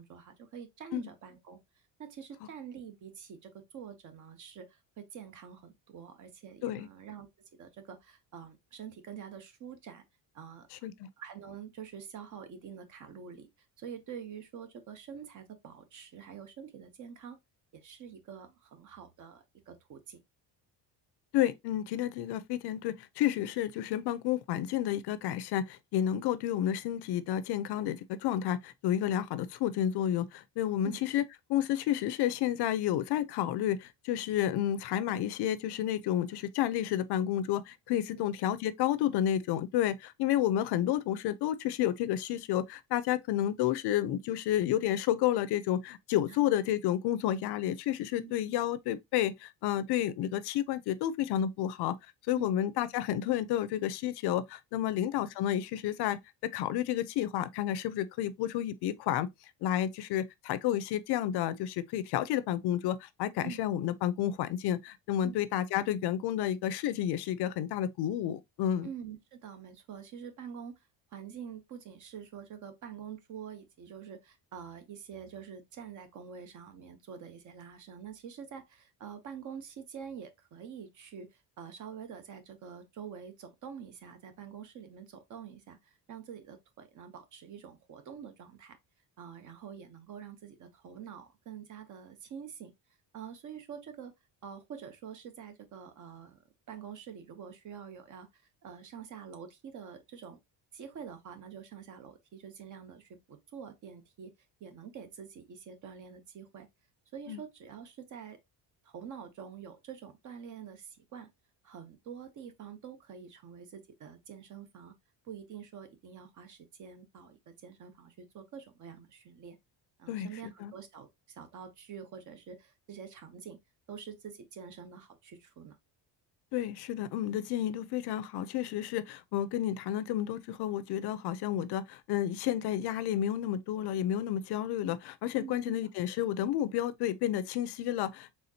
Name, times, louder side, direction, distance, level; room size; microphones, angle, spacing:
voice 1, 0.0-1.6 2.0-7.3 7.6-10.0 10.3-10.7 11.2-13.5 13.8-17.4 17.7-20.2 30.8-31.0 38.1-38.3 46.3-46.4 48.2-48.3 52.3-52.5 54.8-55.0 63.4-63.6 65.2-65.4 68.8-88.8 89.2-92.7 93.1-94.1 94.4-96.4 96.7-100.4 100.7-104.3 104.6-106.7 107.1-108.4 108.8-111.3 111.6-114.9 115.2-119.6 120.0-123.6 123.9-125.8 135.4-135.8, right 7 dB, 45° right, 0.7 m, -46 dB
voice 2, 10.7-11.1 21.3-31.2 31.5-52.0 52.3-59.3 59.6-68.9 107.3-107.4 120.1-120.3 120.6-120.7 126.5-138.4, left 11 dB, 65° left, 0.5 m, -31 dB
4.2 x 3.6 x 2.7 m
cardioid pair, 175°, 44 cm